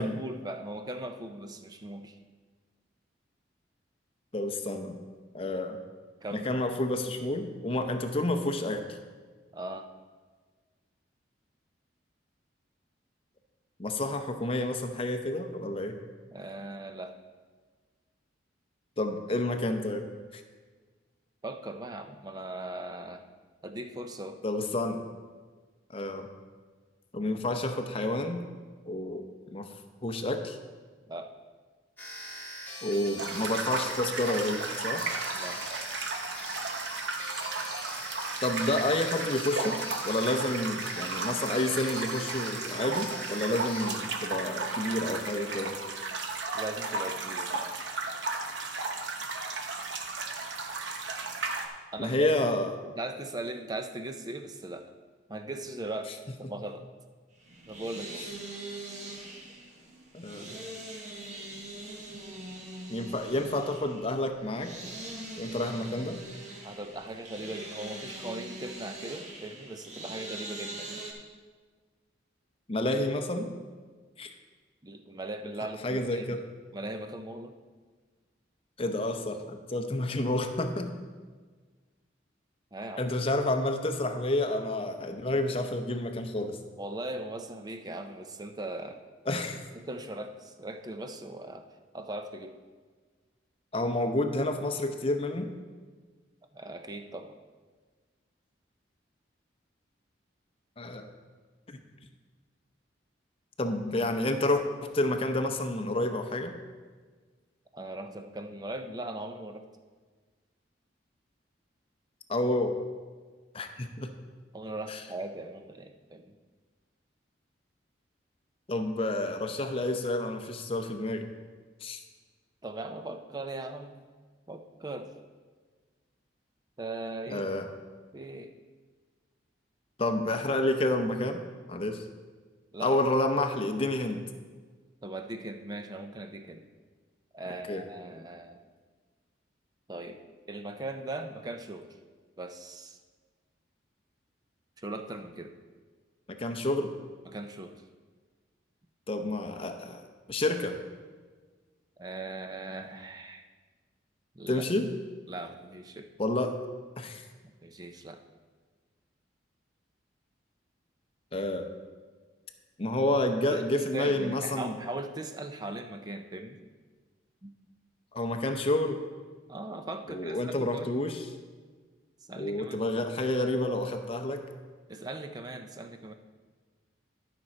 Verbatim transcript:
مقفول بقى، ما هو كان مقفول بس مش مول. طب استنى. آه. كم. مكان مقفول بس مش مول، وما انت بتقول ما فيهوش اكل. اه. مصلحة حكومية مثلا، حاجة كده ولا ايه؟ آه لا. طب ايه المكان طيب؟ فكر بقى يا عم، ما انا اديك فرصة اهو. طب استنى. آه. وما ينفعش اخد حيوان، وما فيهوش اكل، لا. وما بدفعش تذكرة ولا إيه، صح؟ لا. طب ده اي حد بيخشه، ولا لازم يعني مثلا اي سن بيخشه عادي، ولا لازم تبقى كبير او حاجة كده؟ لازم تبقى كبير. انا ما هي. فاهم. انت عايز تسأل ايه؟ انت عايز تجس ايه؟ بس لا، ما تجسش دلوقتي، طب غلط. انا بقول لك اهو. آه، ينفع ينفع تاخد اهلك معاك وانت رايح المكان ده؟ هتبقى حاجة غريبة جدا، هو مفيش قوانين تمنع كده فاهمني، بس هتبقى حاجة غريبة جدا يعني. ملاهي مثلا. الملاهي بالله ح- عليك حاجة زي ملاهي؟ كده. ملاهي مكان مرضى؟ ايه ده؟ اه صح، انت قلت مكان المغرب. ها يا عم. انت مش عارف، عمال تسرح بيا، انا دماغي مش عارفه تجيب مكان خالص. والله موسع بيك يا عم، بس انت انت مش مركز، ركز بس وهتعرف تجيب. هو موجود هنا في مصر كتير منه. اكيد طبعا. آه. طب يعني انت رحت المكان ده مثلا من قريب او حاجه؟ انا رحت المكان من قريب؟ لا انا عمري ما رحت. او. عمري ما رحت في حياتي عموما يعني فاهمني. طب آه، رشح لي اي سؤال، انا مفيش سؤال في دماغي. طب يا عم فكر يا عم، فكر. آه ايه؟ آه. ايه؟ طب احرق لي كده المكان معلش. لا. اول لمح لي اديني هنت. طب اديك انت ماشي، انا ممكن اديك انت. اوكي. آه طيب، المكان ده مكان شغل بس، شغل اكتر من كده. مكان شغل. مكان شغل. طب ما آه، آه، شركه. آه لا. تمشي. لا مفيش شركة. ولا. مفيش لا. آه. ما هو جه جه في دماغي يعني حاول مثلا. حاول تسأل حوالين مكان فاهمني. هو مكان شغل، اه فكر كده، وانت اسألني ما كمان. رحتوش، اسألني كمان. وتبقى غ- حاجه غريبه لو اخدت اهلك. اسألني كمان، اسألني كمان.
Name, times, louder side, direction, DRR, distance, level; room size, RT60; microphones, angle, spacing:
voice 1, 0.0-2.2 6.2-6.6 9.5-9.9 16.3-17.1 21.4-23.2 23.6-24.4 31.1-31.3 35.3-35.6 46.5-47.7 51.9-52.2 53.0-54.9 55.3-56.9 57.7-58.2 66.6-71.1 74.8-76.4 76.7-77.5 82.7-83.1 86.8-89.0 89.7-91.7 91.9-92.6 96.5-97.4 107.7-109.7 114.5-116.3 122.6-124.0 124.5-125.1 126.8-127.5 128.1-128.5 132.7-133.0 135.0-136.7 137.3-138.6 139.9-140.2 140.5-141.9 142.4-143.0 144.8-145.6 147.2-147.8 152.0-153.4 154.3-154.6 155.3-156.1 157.4-158.2 163.5-166.6 167.4-167.5 169.5-170.9 172.3-172.8 174.9-176.1, right 2 dB, 20° right, 7 dB, 0.5 m, -39 dB
voice 2, 4.3-5.0 5.3-5.8 6.3-9.0 13.8-16.0 19.0-20.1 20.3-20.4 24.4-25.0 25.9-26.3 27.1-28.5 28.9-29.2 29.5-29.7 30.0-30.6 32.8-35.0 38.4-45.8 52.0-52.7 56.4-56.5 60.1-60.5 62.9-64.7 65.4-66.2 72.7-73.5 74.2-74.3 75.8-76.4 78.8-80.9 83.0-86.6 89.3-89.6 93.7-95.5 100.8-101.1 101.7-101.8 103.6-106.6 112.3-112.8 113.5-114.1 114.9-115.0 118.7-121.3 121.8-122.0 127.3-127.7 130.0-131.4 131.7-132.0 132.8-134.2 137.7-137.8 146.4-146.9 149.1-150.0 150.3-150.8 154.5-154.9 156.2-156.6 157.0-157.2 161.3-161.7 162.8-164.7 168.1-169.0 170.1-171.2 172.4-174.4, left 1 dB, 30° left, 6 dB, 0.7 m, -29 dB
sound 1, 32.0-43.9, left 1 dB, 10° left, 1.6 m, -42 dB
sound 2, 33.2-51.7, right 3 dB, 75° right, 0.9 m, -34 dB
sound 3, 57.4-71.1, right 1 dB, 40° right, 1.3 m, -42 dB
12.5 x 6.0 x 4.3 m, 1.5 s
head